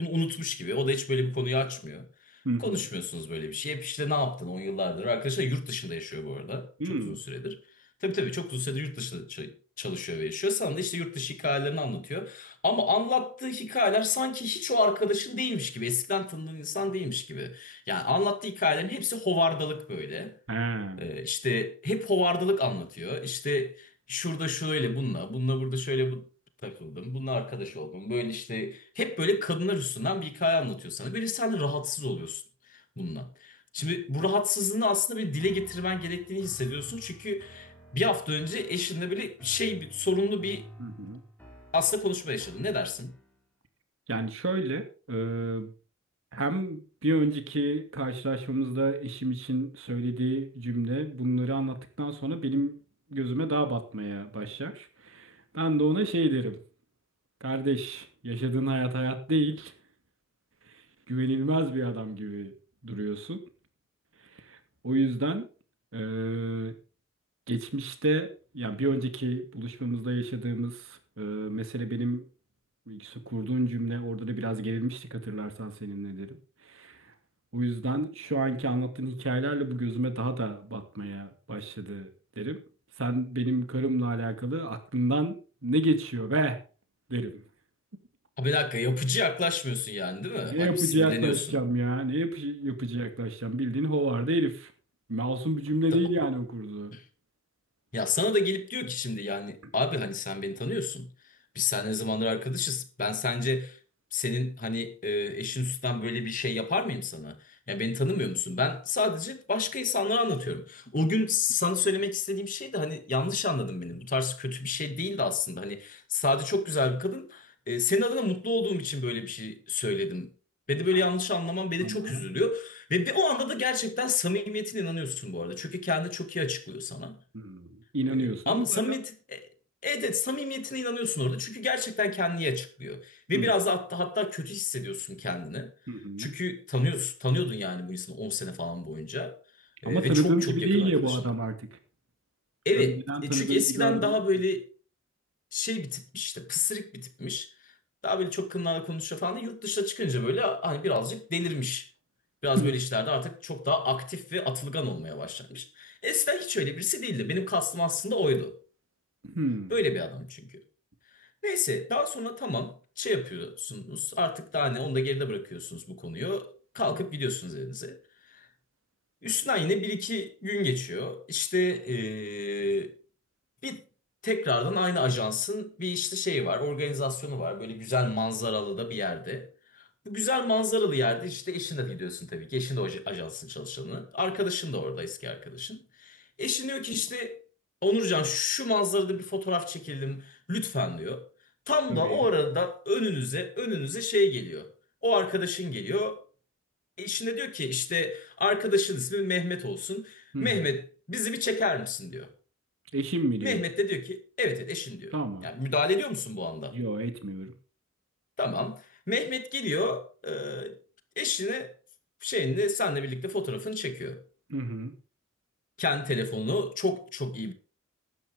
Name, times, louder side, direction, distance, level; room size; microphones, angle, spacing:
voice 1, 0.0-2.1 2.6-7.6 8.0-20.3 21.0-26.2 26.6-32.4 32.7-40.7 41.7-43.1 88.4-91.6 95.9-96.0 96.9-97.0 97.9-101.1 101.6-103.8 104.1-107.4 107.7-120.3 120.7-127.2 128.1-129.5 129.8-135.7 136.2-139.4 139.8-141.3 142.7-144.7 145.5-147.5 148.0-151.9 152.4-158.6 159.7-160.6 161.4-168.0 169.2-172.9 173.6-173.8 174.2-179.5 179.7-187.4 187.8-191.2 191.7-194.7 195.0-196.2 197.0-202.3 203.4-205.2 205.4-206.8 208.4-210.8 211.2-211.7 212.2-214.2 215.8-217.5, left 3 dB, 40° left, 2.1 m, -29 dB
voice 2, 2.4-2.9 6.8-7.2 20.5-21.0 40.8-41.2 44.1-45.7 46.3-52.7 53.1-54.9 55.1-55.3 55.5-56.6 57.4-59.7 61.1-62.5 62.8-63.4 64.8-65.5 65.9-66.7 67.5-68.3 68.5-70.8 71.2-72.2 72.9-76.4 76.8-76.9 77.5-82.1 82.4-82.6 83.0-85.3 85.6-86.6 87.1-87.4 90.4-94.7 95.1-96.9 121.8-122.3 127.3-127.7 127.9-129.0 133.3-133.5 135.9-136.3 139.8-141.5 142.8-144.1 152.6-152.7 159.2-159.7 191.9-192.2 200.3-200.5 202.9-203.6 205.1-205.5 206.7-207.5 214.5-214.9, right 1 dB, 85° right, 2.6 m, -29 dB
sound 1, 35.4-43.5, equal, 10° left, 5.2 m, -51 dB
16.0 x 12.0 x 3.6 m
head